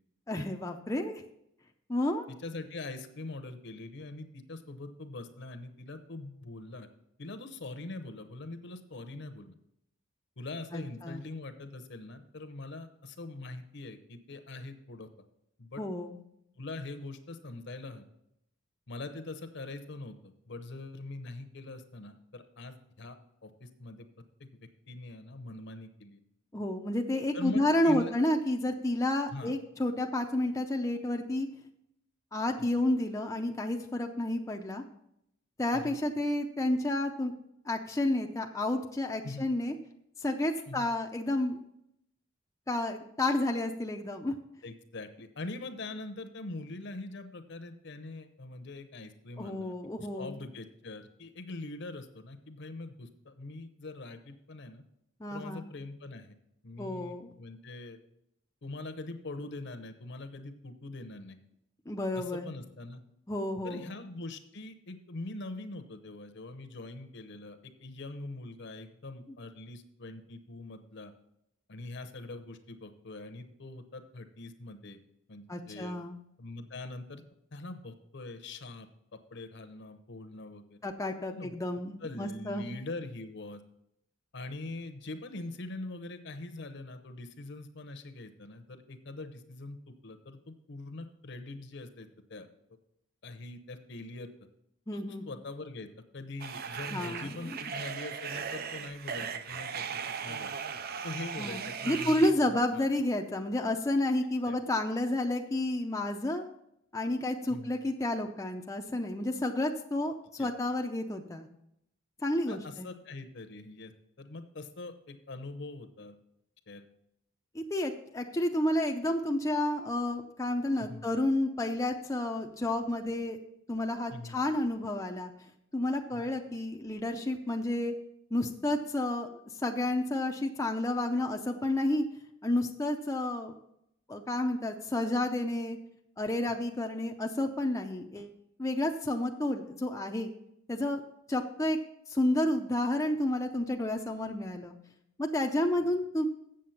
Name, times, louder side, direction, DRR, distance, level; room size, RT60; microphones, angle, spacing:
voice 1, 0.3-1.2 1.9-2.3 10.7-11.2 15.8-16.2 26.5-31.5 32.3-34.8 35.6-37.3 37.7-39.7 40.2-41.6 42.7-44.3 49.4-50.4 55.2-55.7 56.8-57.3 61.9-62.5 63.3-63.9 75.5-76.2 80.8-82.7 94.9-95.2 96.9-97.3 101.4-106.5 106.9-111.5 112.2-112.9 117.5-123.4 123.7-125.3 125.7-127.9 128.3-132.0 132.4-133.5 134.1-135.8 136.2-138.3 138.6-140.3 140.7-141.0 141.3-141.8 142.1-144.7 145.2-146.2, left 1 dB, 15° left, 3 dB, 0.5 m, -30 dB
voice 2, 2.3-6.9 7.2-9.5 10.4-15.1 15.6-15.8 16.6-18.0 18.9-23.2 23.4-24.1 24.4-24.5 24.9-26.2 27.3-28.1 29.3-29.5 32.6-32.8 35.7-36.0 39.2-39.4 40.7-40.9 44.6-49.7 50.1-54.8 55.3-56.4 56.6-58.0 58.6-61.4 62.1-63.0 63.6-71.1 71.7-75.0 75.3-76.0 76.4-77.2 77.5-80.8 81.3-81.6 82.0-83.6 84.3-92.5 93.2-94.3 94.9-99.8 100.2-100.5 101.0-102.8 104.5-104.6 107.5-107.7 110.4-110.5 112.5-113.9 114.2-116.1 116.7-116.9 120.8-121.0 124.1-124.4 126.1-126.2 145.8-145.9, left 2 dB, 60° left, 10 dB, 0.8 m, -43 dB
sound 1, 96.4-102.3, right 7 dB, 50° right, 0.5 m, -38 dB
7.7 x 7.2 x 5.7 m, 0.77 s
head